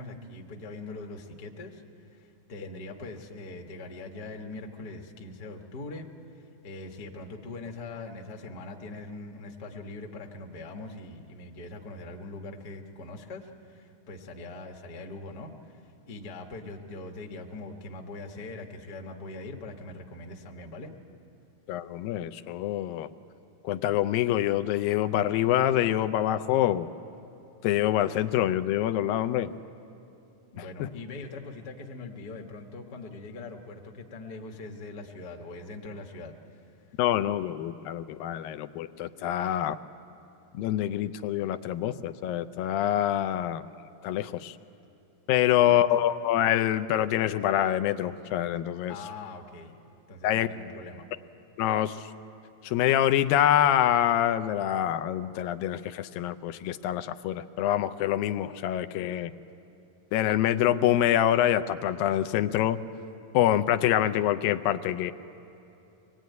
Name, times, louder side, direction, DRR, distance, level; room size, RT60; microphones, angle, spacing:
voice 1, 0.0-6.1 6.3-20.9 30.5-36.3 45.6-45.9 48.9-49.7 50.1-51.1, left 2 dB, 45° left, 2 dB, 1.3 m, -42 dB
voice 2, 21.7-23.1 23.6-26.9 27.6-29.5 30.8-30.9 37.0-39.8 40.5-43.6 44.0-44.6 45.3-49.0 50.2-50.5 51.6-52.0 52.6-59.3 60.1-62.8 63.3-65.1, left 12 dB, 85° left, 10 dB, 2.4 m, -25 dB
24.0 x 19.5 x 9.3 m, 2.9 s
omnidirectional pair, 4.0 m